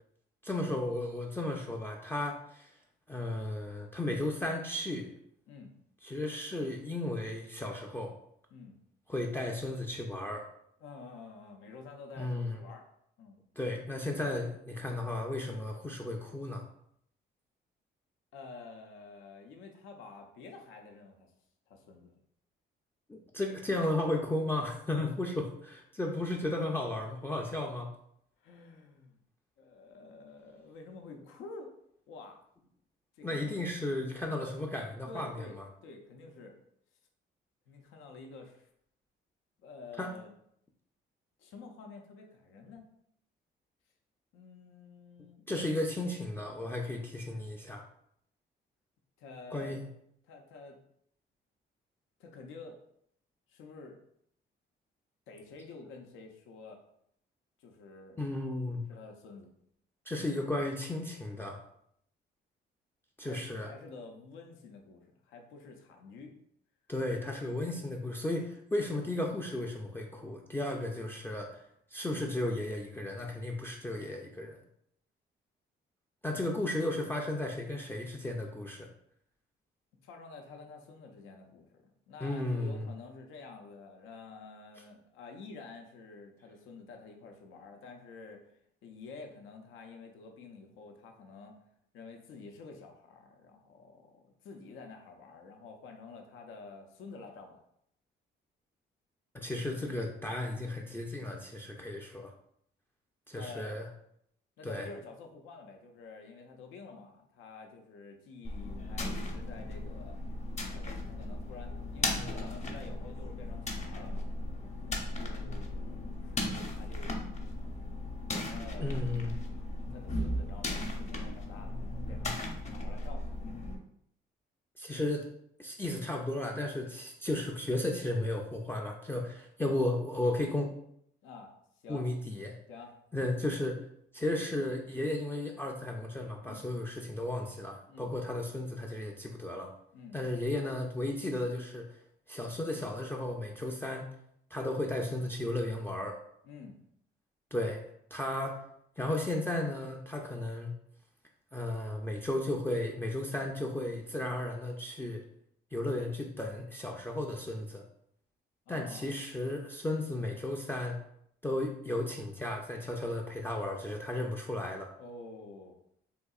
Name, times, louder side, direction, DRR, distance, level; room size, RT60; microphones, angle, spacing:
voice 1, 0.4-2.7 3.1-5.1 6.0-8.1 9.1-10.4 12.2-12.6 13.6-16.6 23.1-27.9 33.2-35.5 40.0-40.1 45.5-47.8 49.5-49.9 58.2-58.8 60.1-61.6 63.2-63.7 66.9-71.6 71.9-74.6 76.2-78.9 82.2-82.9 99.3-102.3 103.3-103.8 104.6-104.9 118.8-119.4 124.8-125.2 125.6-130.7 131.9-132.6 133.1-133.8 134.1-139.7 140.1-142.0 142.3-144.0 144.5-146.2 147.5-147.8 148.1-148.6 149.0-150.7 151.5-155.2 155.7-157.8 158.7-161.0 161.4-164.9, left 1 dB, 10° left, 1 dB, 0.4 m, -34 dB
voice 2, 10.8-12.9 13.2-13.4 18.3-21.3 21.7-22.2 28.4-29.2 29.6-31.7 32.1-32.4 33.1-33.6 35.1-36.6 37.7-38.7 39.6-40.3 41.4-42.9 44.3-45.4 49.2-49.8 50.2-50.8 52.2-52.8 53.5-54.0 55.3-56.8 57.6-58.3 58.9-59.5 63.2-66.3 80.0-88.5 88.8-91.6 91.9-97.6 103.4-103.8 104.6-110.2 110.7-114.3 114.8-117.2 118.3-118.9 119.9-122.4 122.7-123.4 124.9-125.1 131.2-131.5 131.8-132.1 132.7-132.9 136.4-136.6 137.9-138.1 139.9-140.2 146.4-146.8 158.7-159.1 165.0-165.8, left 4 dB, 90° left, 4 dB, 0.5 m, -49 dB
sound 1, 108.4-123.7, left 1 dB, 35° left, 0.7 m, -36 dB
3.6 x 2.7 x 2.3 m, 0.71 s
cardioid pair, 90°, 20 cm